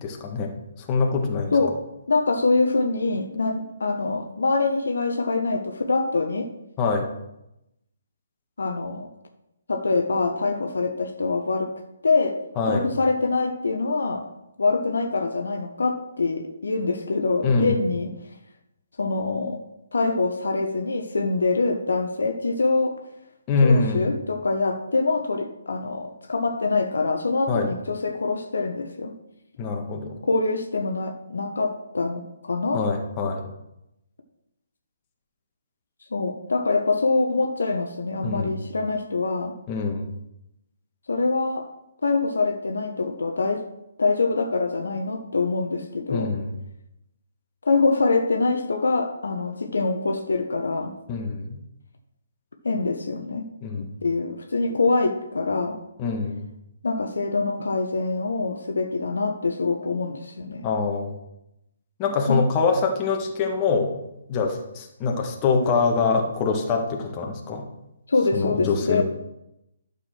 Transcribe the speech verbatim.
ですかね。そんなことないんですか？そう、なんかそういうふうにな、あの、周りに被害者がいないとフラットに、はい。あの、例えば逮捕された人は悪くて、はい。逮捕されてないっていうのは悪くないからじゃないのかって言うんですけど、現うん。にその逮捕されずに住んでる男性、事情う聴取ん。とかやっても取り、あの、捕まってないから、その後はい。に女性殺してるんですよ。なるほど。交流してもな、なかったのかな。はい。はそう。だからやっぱそう思っちゃいますね。あい。うん。んまり知らない人は。うん。それは逮捕されてないってことは大、大丈夫だからじゃないのって思うんですけど、うん。逮捕されてない人があの事件を起こしてるからうん。変ですよねっうん。ていう、普通に怖いから、うん。なんか制度の改善をすべきだなってすごく思うんですよね。ああ。なんかその川崎の事件も、じゃあ、すなんかストーカーが殺したってことなんですか？そうです、そうそのです。で、女性。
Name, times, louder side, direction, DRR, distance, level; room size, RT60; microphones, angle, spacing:
voice 1, 0.0-1.5 6.8-7.1 12.6-12.9 17.4-17.7 23.5-24.1 27.5-27.7 29.6-30.2 32.7-33.5 38.2-38.5 39.7-40.1 46.1-46.5 51.1-51.6 53.6-53.9 56.0-56.5 60.6-61.2 62.0-63.9 64.3-67.6 68.3-69.0, left 4 dB, 25° left, 1 dB, 1.7 m, -24 dB
voice 2, 2.1-6.5 8.6-9.1 9.7-11.7 12.0-12.4 12.7-14.3 14.6-18.1 19.0-19.6 19.9-22.9 23.6-29.1 30.2-32.8 36.1-39.5 41.1-41.7 42.0-43.7 44.0-46.3 47.6-50.9 52.6-53.5 53.8-55.8 56.8-60.7 62.3-62.4 68.1-69.0, left 3 dB, 65° left, 5 dB, 1.1 m, -24 dB
11.5 x 6.8 x 4.5 m, 0.87 s
figure-of-eight pair, 135°, 0 cm